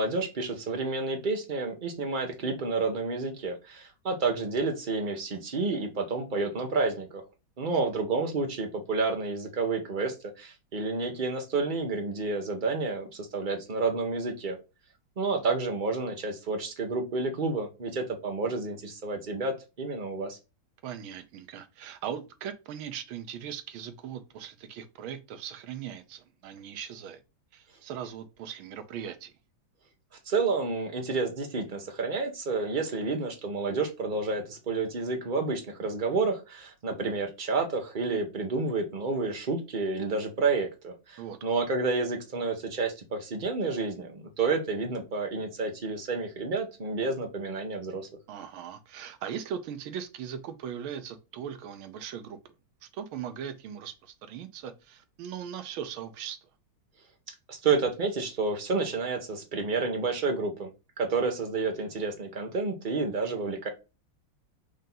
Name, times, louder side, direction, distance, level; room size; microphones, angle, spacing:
voice 1, 0.0-7.2 7.6-14.6 15.2-20.4 30.3-48.1 57.5-60.7 61.0-63.7, right 4 dB, 35° right, 0.8 m, -30 dB
voice 2, 20.8-27.2 27.5-29.3 41.2-41.4 48.3-52.5 52.8-56.5, right 8 dB, 85° right, 1.6 m, -39 dB
5.1 x 2.8 x 3.8 m
omnidirectional pair, 2.3 m